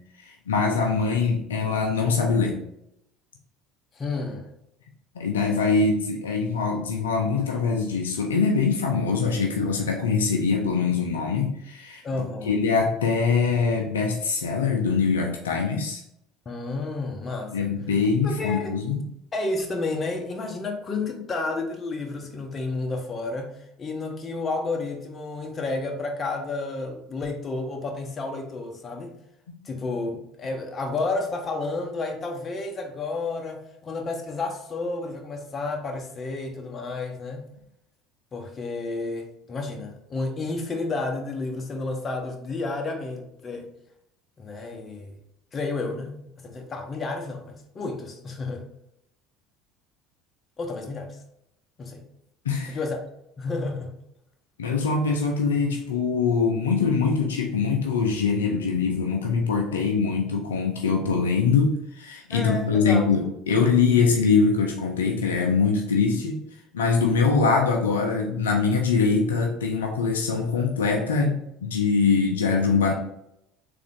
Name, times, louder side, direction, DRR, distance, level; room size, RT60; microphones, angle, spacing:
voice 1, 0.2-2.6 5.2-16.0 17.5-19.1 52.4-52.8 54.6-63.2 63.5-66.4 66.7-72.9, left 5 dB, 85° left, 1 dB, 0.6 m, -23 dB
voice 2, 4.0-4.5 12.0-12.6 16.4-17.7 18.2-18.7 19.3-29.1 29.6-37.5 38.3-43.7 44.4-45.1 45.5-48.6 50.6-51.2 51.8-52.0 52.7-53.0 53.4-54.0 62.3-63.1, left 3 dB, 35° left, 3 dB, 1.0 m, -31 dB
3.6 x 3.4 x 3.7 m, 0.78 s
hypercardioid pair, 70°, 0 cm